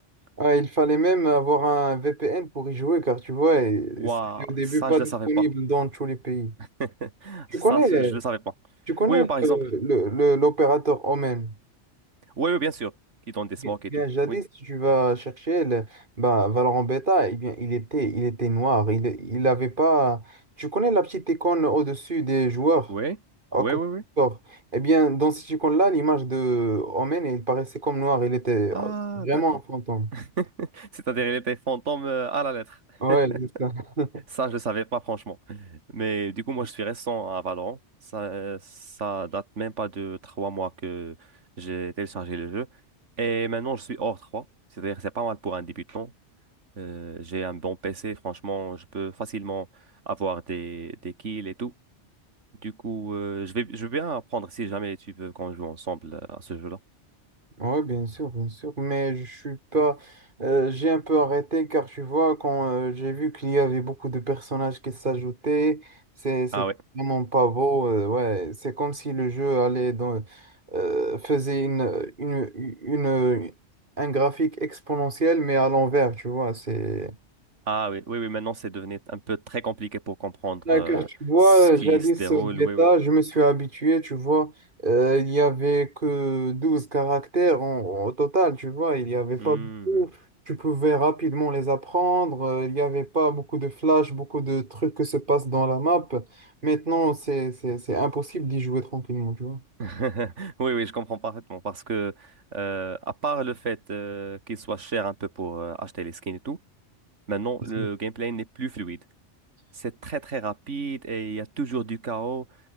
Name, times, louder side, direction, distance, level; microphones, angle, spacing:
voice 1, 0.4-4.1 4.5-6.5 7.5-8.2 8.9-11.5 13.6-20.2 20.6-22.9 23.5-23.7 24.2-30.1 33.0-34.1 57.6-60.1 60.4-65.8 66.2-66.6 67.0-70.4 70.7-73.5 74.0-77.1 80.7-84.5 84.8-90.1 90.5-96.2 96.6-99.6 107.8-107.9, right 2 dB, 45° right, 2.3 m, -24 dB
voice 2, 4.0-5.4 6.6-8.4 9.1-9.6 12.4-12.9 13.3-14.4 22.9-23.2 23.6-24.0 28.7-29.4 30.1-32.8 33.1-33.4 34.3-37.8 38.1-41.2 41.6-42.7 43.2-44.5 44.7-46.1 46.8-49.7 50.1-51.7 52.6-56.8 66.5-66.8 77.7-81.1 81.6-82.9 89.4-90.0 99.8-106.6 107.3-109.0 109.7-112.5, right 4 dB, 85° right, 2.4 m, -31 dB
omnidirectional pair, 1.2 m